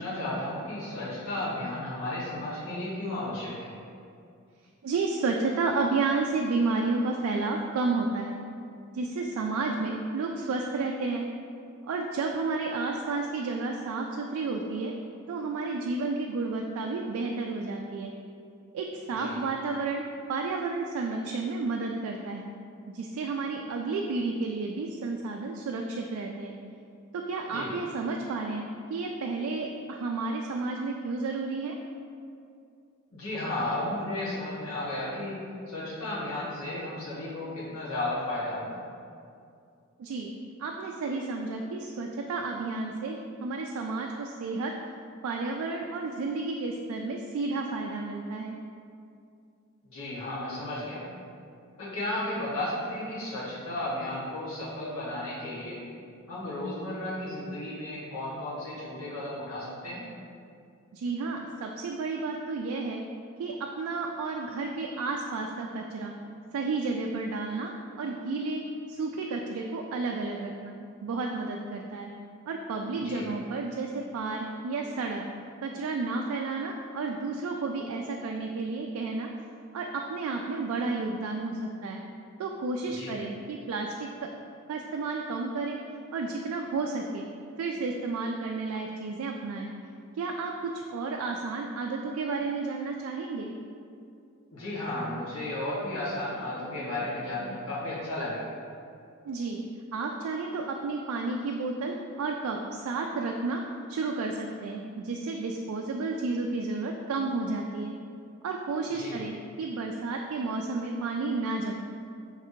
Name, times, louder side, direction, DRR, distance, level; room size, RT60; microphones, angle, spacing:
voice 1, 0.0-3.7 19.1-19.4 27.5-27.7 33.1-38.9 49.9-51.0 51.8-55.8 56.3-60.1 72.9-73.3 82.9-83.1 94.5-98.4 108.9-109.2, left 1 dB, 80° left, -9 dB, 1.3 m, -34 dB
voice 2, 4.8-8.4 8.9-11.2 11.9-14.9 15.3-18.1 18.7-20.0 20.3-22.5 22.9-26.5 27.1-31.7 40.0-40.3 40.6-44.7 45.2-48.6 60.9-63.0 63.4-66.1 66.5-67.7 68.0-70.8 71.0-72.1 72.5-75.2 75.6-79.3 79.7-82.0 82.4-84.3 84.7-85.8 86.1-87.3 87.6-89.7 90.2-93.5 99.3-99.6 99.9-103.6 103.9-107.9 108.4-109.3 109.6-111.7, right 3 dB, 80° right, 1 dB, 0.3 m, -31 dB
5.1 x 3.3 x 2.7 m, 2.4 s
head